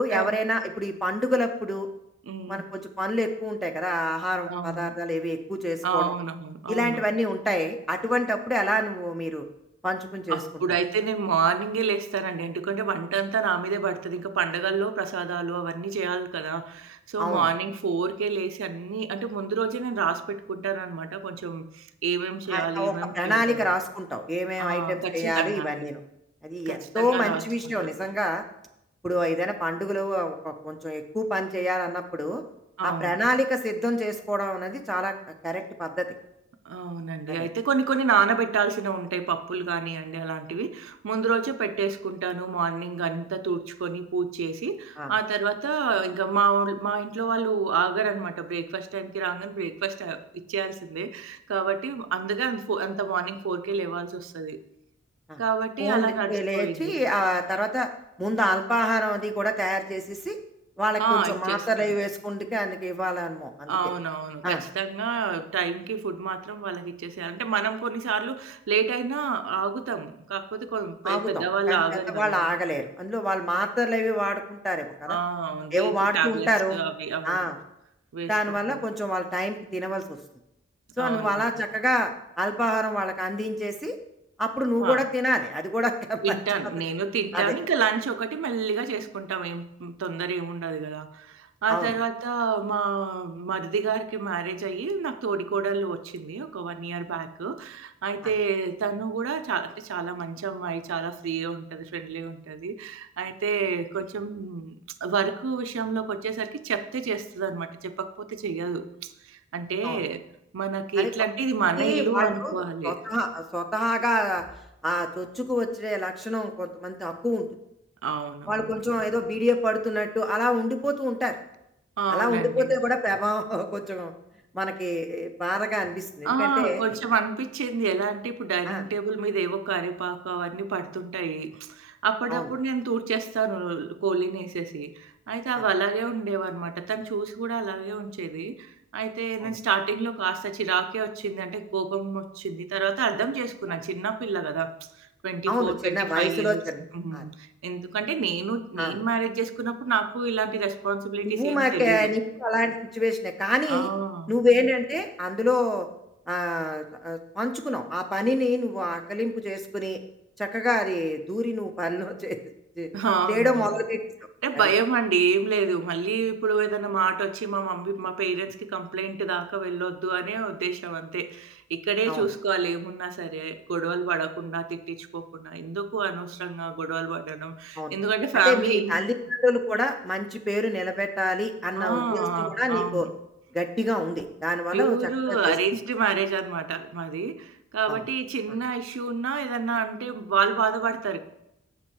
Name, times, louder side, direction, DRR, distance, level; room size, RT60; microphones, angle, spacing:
voice 1, 0.0-1.9 2.5-6.1 6.7-9.4 9.8-10.4 17.2-17.5 22.5-26.0 26.4-28.4 29.0-32.4 32.8-35.1 35.4-36.1 37.3-37.5 45.0-45.1 55.3-55.4 55.8-57.9 58.2-60.4 60.8-63.7 64.4-64.6 71.0-75.2 75.7-76.8 77.2-77.6 78.2-80.2 81.0-84.0 84.4-86.4 87.3-87.6 91.7-91.9 109.8-110.0 111.0-111.1 111.8-114.4 114.8-117.5 118.5-121.4 122.1-124.1 124.5-126.8 128.7-128.8 132.3-132.5 139.4-139.6 145.5-146.8 147.1-147.2 148.8-149.0 151.2-153.9 154.3-155.9 156.3-160.0 160.4-162.4 162.8-162.9 163.3-164.0 172.1-172.3 177.8-177.9 178.5-183.1 183.5-185.0 185.3-185.5 187.9-188.0, equal, ahead, 3 dB, 0.4 m, -27 dB
voice 2, 2.2-2.7 4.5-5.0 5.8-7.0 10.3-23.6 24.6-25.9 26.7-27.9 32.8-33.2 36.7-54.6 55.4-57.0 61.0-61.7 63.7-72.4 75.1-77.5 78.1-78.3 78.7-78.8 81.0-81.5 84.8-85.1 86.2-110.2 110.5-112.9 118.0-118.7 122.0-122.7 126.2-144.7 145.0-146.6 146.9-152.1 153.7-154.3 162.9-163.7 164.4-179.0 181.8-183.1 184.7-191.2, right 6 dB, 75° right, 10 dB, 0.4 m, -28 dB
6.8 x 4.6 x 4.3 m, 0.82 s
head